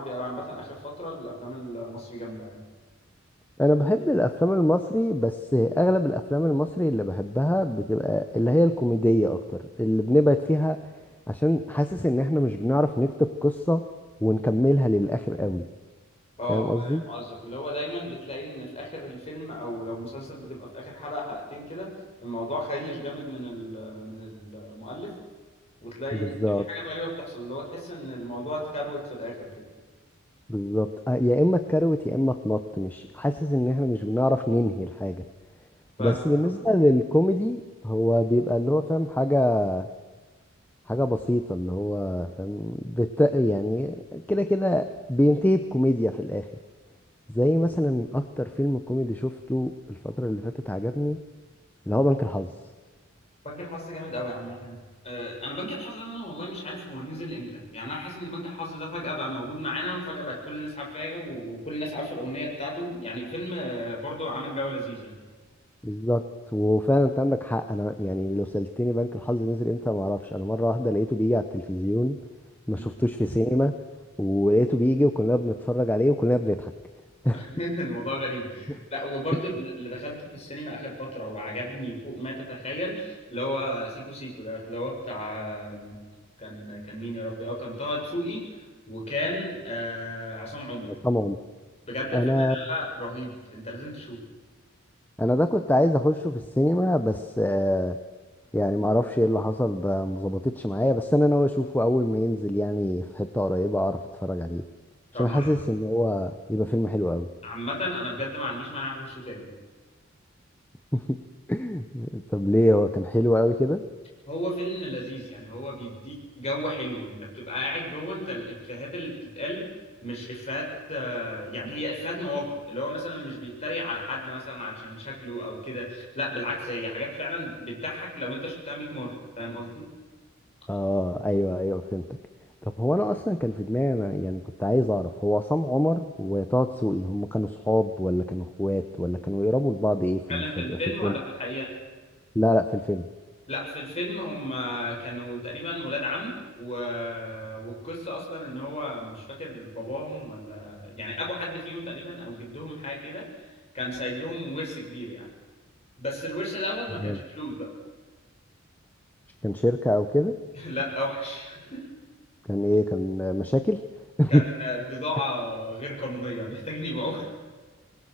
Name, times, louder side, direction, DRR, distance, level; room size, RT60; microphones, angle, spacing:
voice 1, 0.0-2.6 16.4-21.9 22.2-25.1 25.8-26.4 26.7-29.6 36.0-36.2 53.4-54.8 55.0-65.1 72.7-72.9 77.3-86.0 86.4-90.9 91.8-94.2 105.1-105.5 107.4-109.5 114.3-119.6 120.0-129.8 140.3-141.7 143.5-153.5 153.7-155.3 156.0-157.7 160.6-161.9 164.3-167.2, left 1 dB, 30° left, -1 dB, 7.4 m, -34 dB
voice 2, 3.6-9.4 9.8-10.8 11.3-13.8 14.2-15.7 16.5-17.0 26.1-26.6 30.5-35.2 36.0-39.9 40.9-46.5 47.3-51.2 51.9-52.5 65.8-66.2 66.5-72.2 72.7-73.7 74.2-76.7 77.2-77.5 90.9-91.4 92.1-92.6 95.2-98.0 98.5-104.6 105.2-107.3 110.9-111.0 111.5-113.8 130.7-132.0 132.6-140.4 140.7-141.1 142.3-143.0 157.0-157.2 159.4-160.3 162.5-163.8 164.2-164.4, left 1 dB, 10° left, 8 dB, 0.8 m, -24 dB
27.0 x 21.0 x 6.6 m, 1.4 s
head